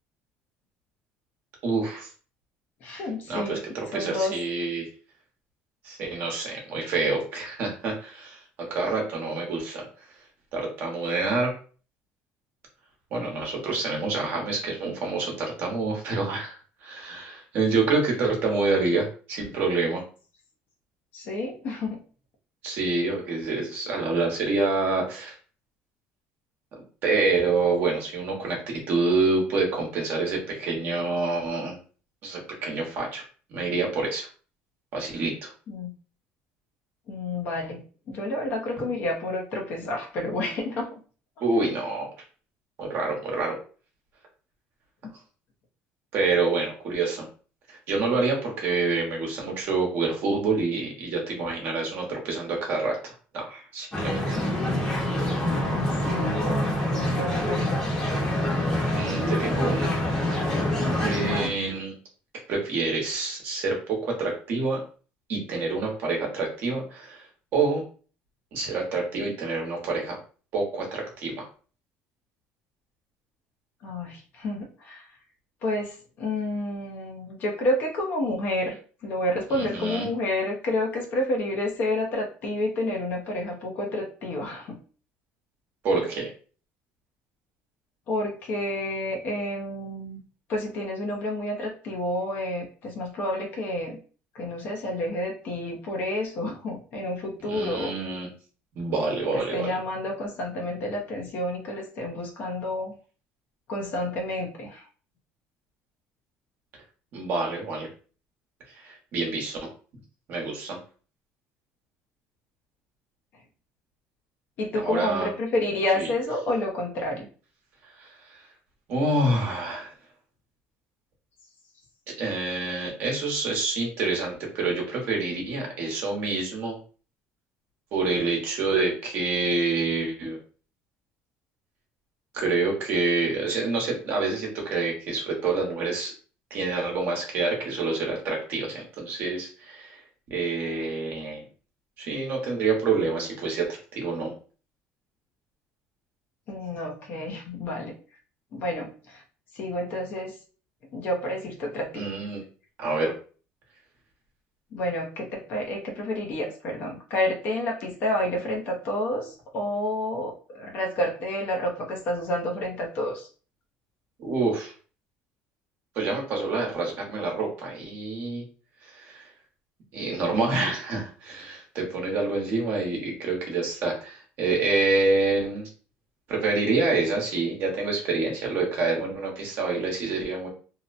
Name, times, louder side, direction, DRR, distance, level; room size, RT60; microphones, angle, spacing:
voice 1, 1.6-2.1 3.3-4.8 5.8-8.4 8.7-9.8 10.5-11.5 13.1-20.0 22.6-25.4 26.8-28.6 28.9-31.8 32.2-33.2 33.5-34.3 34.9-35.5 41.4-42.1 42.8-43.6 46.1-47.3 47.7-54.4 58.5-59.9 61.0-61.9 62.5-64.8 65.3-67.3 67.5-67.8 68.5-70.2 70.5-71.4 79.5-80.1 85.8-86.3 97.5-98.3 98.8-99.7 107.1-107.9 108.7-109.7 110.3-110.8 114.7-115.3 116.0-116.1 118.0-118.2 118.9-119.9 122.2-126.8 127.9-130.4 132.3-136.1 136.5-140.0 140.3-141.4 142.0-144.3 151.9-152.4 152.8-153.1 164.2-164.7 165.9-168.4 168.8-169.3 169.9-175.7 176.3-180.5, right 3 dB, 55° right, 0 dB, 0.9 m, -27 dB
voice 2, 2.8-3.6 3.9-4.4 21.1-22.0 35.7-35.9 37.1-37.8 38.1-41.0 45.0-45.1 54.3-54.8 55.5-57.8 61.1-61.5 73.8-75.1 75.6-84.8 88.1-90.2 90.5-94.0 94.3-98.0 99.5-103.0 103.7-104.9 114.6-117.3 146.5-148.0 148.5-149.2 149.5-150.4 150.9-152.0 154.7-163.3, left 1 dB, 50° left, 1 dB, 0.7 m, -30 dB
sound 1, 53.9-61.5, left 1 dB, 15° left, 0.8 m, -26 dB
2.7 x 2.1 x 2.5 m, 0.39 s
cardioid pair, 145°, 4 cm